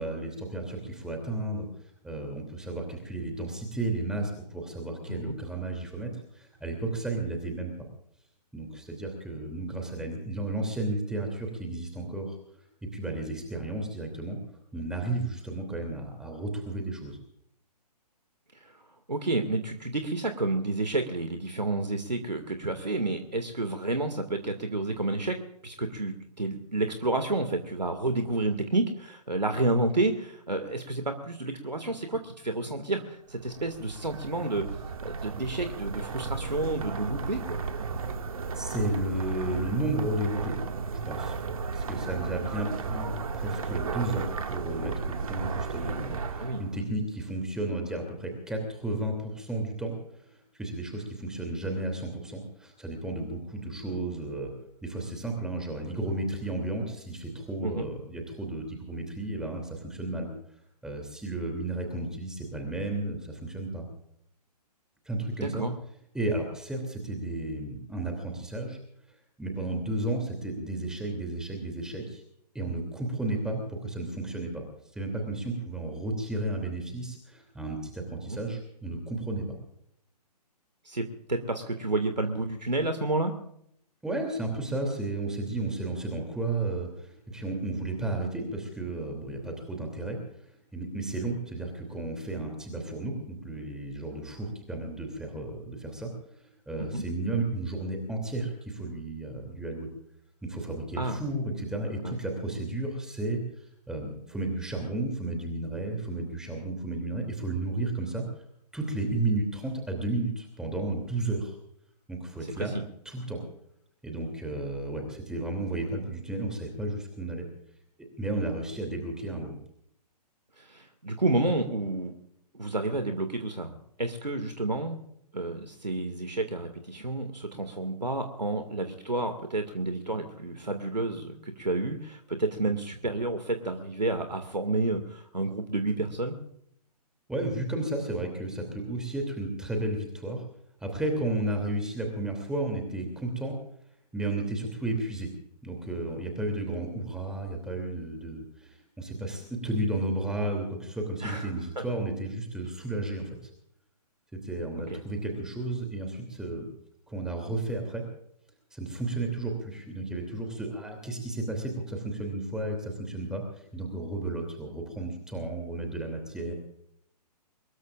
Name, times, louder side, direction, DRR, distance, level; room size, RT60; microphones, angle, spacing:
voice 1, 0.0-1.7 2.0-7.7 8.5-12.4 12.8-14.4 14.7-17.2 38.5-40.5 41.0-41.3 41.7-44.3 44.5-44.9 45.2-49.9 50.2-54.5 54.8-60.3 60.8-63.9 65.0-65.6 66.1-68.8 69.4-72.2 72.5-74.6 74.9-79.4 84.0-90.2 90.4-99.9 100.4-108.2 108.7-111.6 112.1-112.7 113.0-113.4 114.0-117.5 118.2-119.6 137.3-140.4 140.8-143.5 144.1-145.3 145.6-153.5 154.3-156.7 157.1-158.0 158.7-166.5, right 2 dB, 5° right, 2 dB, 2.9 m, -33 dB
voice 2, 19.1-25.4 25.6-37.6 46.4-46.6 57.6-57.9 65.4-65.7 78.3-78.4 80.8-83.3 96.8-97.0 101.0-101.2 102.0-102.2 112.6-112.7 120.6-122.1 122.5-125.0 125.3-136.4 151.2-151.5 151.8-151.9 154.9-155.0, right 2 dB, 85° right, 6 dB, 2.2 m, -30 dB
sound 1, 33.3-46.8, right 4 dB, 55° right, 2.1 m, -34 dB
25.0 x 21.0 x 2.5 m, 0.71 s
figure-of-eight pair, 130°, 21 cm